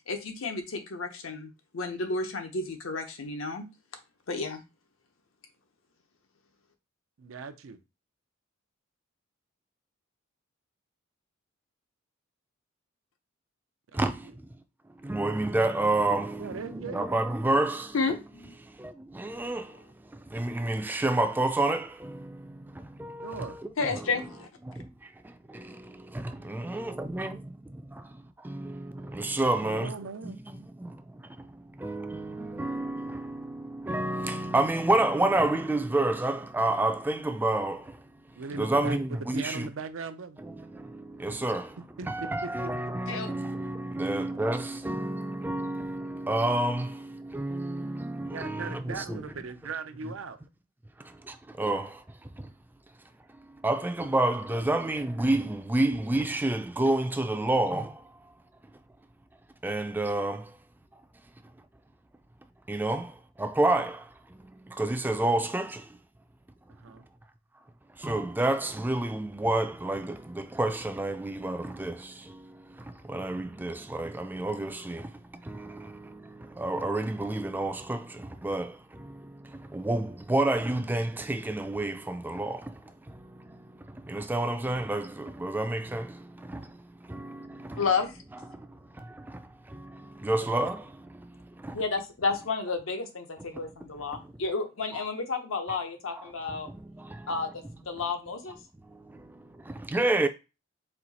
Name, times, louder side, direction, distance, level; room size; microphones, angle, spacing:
voice 1, 0.1-3.7 4.3-4.6 17.9-18.5 19.4-19.5 23.8-24.5 43.1-43.3 87.8-88.1 91.7-96.7 97.3-98.5, left 4 dB, 80° left, 0.8 m, -31 dB
voice 2, 7.2-7.8 13.9-14.1 16.4-17.1 23.2-23.6 29.6-30.4 38.4-40.4 41.3-41.4 41.8-42.1 42.4-42.7 48.3-50.4 54.5-55.0 66.7-67.1, right 5 dB, 80° right, 0.5 m, -39 dB
voice 3, 13.9-14.5 15.0-18.0 18.6-24.0 24.6-28.2 28.4-29.9 30.2-39.7 40.4-41.8 42.1-49.2 51.0-52.5 53.4-58.1 59.6-60.6 62.7-66.0 67.9-87.8 88.5-91.8 94.1-94.3 94.9-95.0 95.7-95.8 96.1-97.3 98.8-100.3, right 2 dB, 10° right, 0.4 m, -30 dB
4.4 x 2.4 x 4.0 m
head